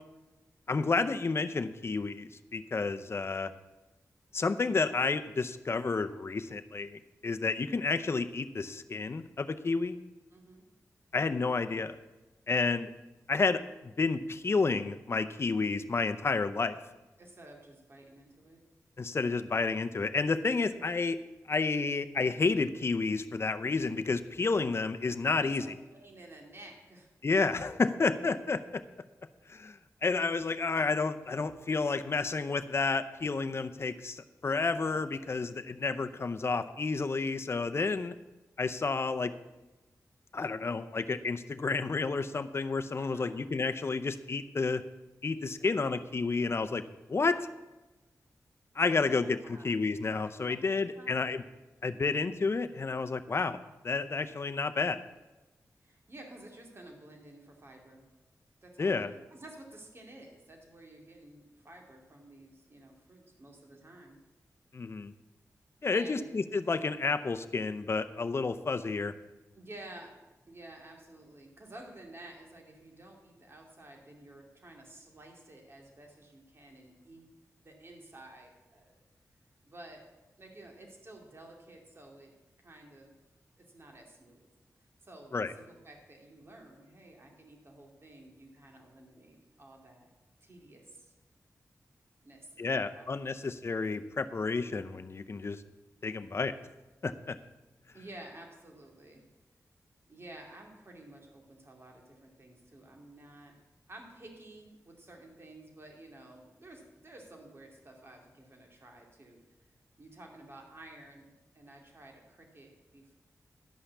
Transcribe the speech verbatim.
I'm glad that you mentioned kiwis because uh, something that I discovered recently is that you can actually eat the skin of a kiwi. Mhm. I had no idea. And I had been peeling my kiwis my entire life Instead of just biting into it? instead of just biting into it. And the thing is, I I I hated kiwis for that reason because peeling them is not easy. Pain in the neck. Yeah. And I was like, "Oh, I don't I don't feel like messing with that. Peeling them takes forever because th- it never comes off easily." So then I saw like I don't know, like an Instagram reel or something where someone was like, "You can actually just eat the eat the skin on a kiwi," and I was like, "What? I gotta go get some kiwis now." So I did, and I I bit into it, and I was like, "Wow, that's actually not bad." Yeah, because it's just gonna blend in for fiber. That's all. Yeah, 'Cause that's what the skin is. That's where you're getting fiber from these, you know, fruits most of the time. hmm yeah. It just And tasted like an apple skin, but a little fuzzier. yeah, yeah, absolutely. Because other than that, it's like if you don't eat the outside, then you're trying to slice it as best as you can and eat the inside. Uh, But like, you know, it's still delicate, so it kind of it's not as smooth. So the Right. simple fact that you learn, hey, I can eat the whole thing, you kind of eliminate all that tediousness Yeah, about it. unnecessary preparation when you can just take a bite. Yeah, absolutely. Yeah, I'm pretty much open to a lot of different things too. I'm not I'm picky with certain things, but you know, there's there's some weird stuff I've given a try too. You talking about iron, and I tried a cricket before.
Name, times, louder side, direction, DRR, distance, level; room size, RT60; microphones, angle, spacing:
voice 1, 0.7-3.5 4.3-10.0 11.1-12.0 12.5-12.9 13.3-16.8 19.0-21.2 21.5-25.7 27.2-28.8 29.5-38.1 38.6-39.3 40.3-44.8 45.2-46.8 47.1-47.5 48.8-51.4 51.8-53.6 53.8-55.0 58.8-59.1 64.7-65.1 65.8-69.1 85.3-85.5 92.6-95.6 96.0-96.5 97.0-97.4, left 4 dB, 45° left, 10 dB, 0.6 m, -30 dB
voice 2, 10.3-10.7 17.2-18.6 25.4-27.1 43.0-43.4 45.4-45.5 45.8-46.0 46.3-46.5 48.8-51.4 55.8-58.1 58.6-64.2 65.9-66.3 66.6-66.7 69.5-70.2 70.4-77.3 77.6-79.0 79.7-80.1 80.4-82.3 82.6-83.2 83.6-84.5 85.0-90.1 90.4-91.1 92.2-93.4 97.9-99.2 100.1-103.6 103.9-109.4 110.0-113.1, right 1 dB, 45° right, 1 dB, 2.5 m, -52 dB
11.5 x 5.7 x 8.2 m, 1.1 s
wide cardioid pair, 85°, 6 cm